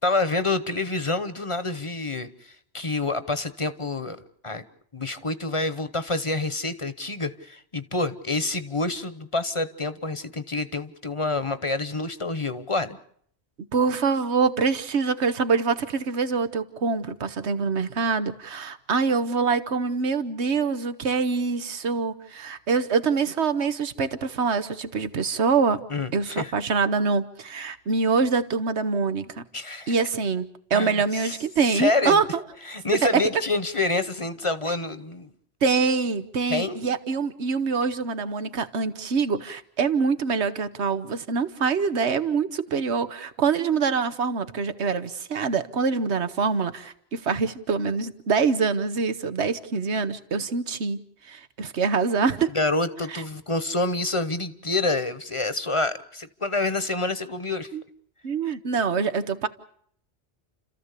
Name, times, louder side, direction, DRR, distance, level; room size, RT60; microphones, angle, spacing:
voice 1, 0.0-4.2 4.4-4.6 4.9-13.0 25.9-26.5 29.5-29.9 30.7-31.4 31.7-32.2 32.7-35.3 36.5-36.8 52.5-57.7, left 2 dB, 30° left, 13 dB, 1.0 m, -27 dB
voice 2, 13.7-25.8 26.1-29.4 29.9-32.4 33.0-33.1 35.6-52.5 53.1-53.2 57.7-57.8 58.2-59.5, right 5 dB, 90° right, 12 dB, 1.4 m, -25 dB
30.0 x 14.0 x 8.3 m, 0.67 s
omnidirectional pair, 1.1 m